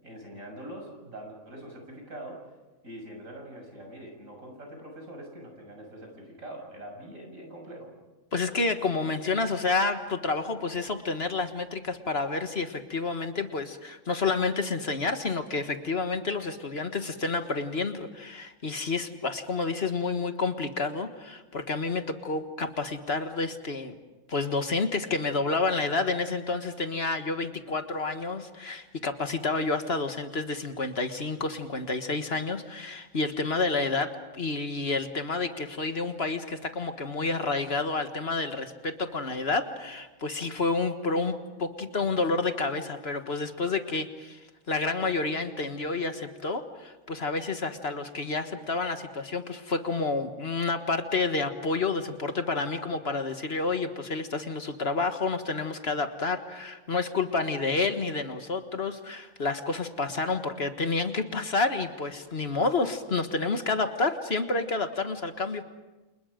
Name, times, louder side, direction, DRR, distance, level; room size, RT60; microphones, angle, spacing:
voice 1, 0.0-2.4 2.8-7.9, right 1 dB, 75° right, 2 dB, 7.3 m, -43 dB
voice 2, 8.3-24.0 24.3-41.3 41.6-44.4 44.7-65.6, left 3 dB, 50° left, 7 dB, 1.7 m, -29 dB
29.0 x 29.0 x 5.2 m, 1.1 s
omnidirectional pair, 1.4 m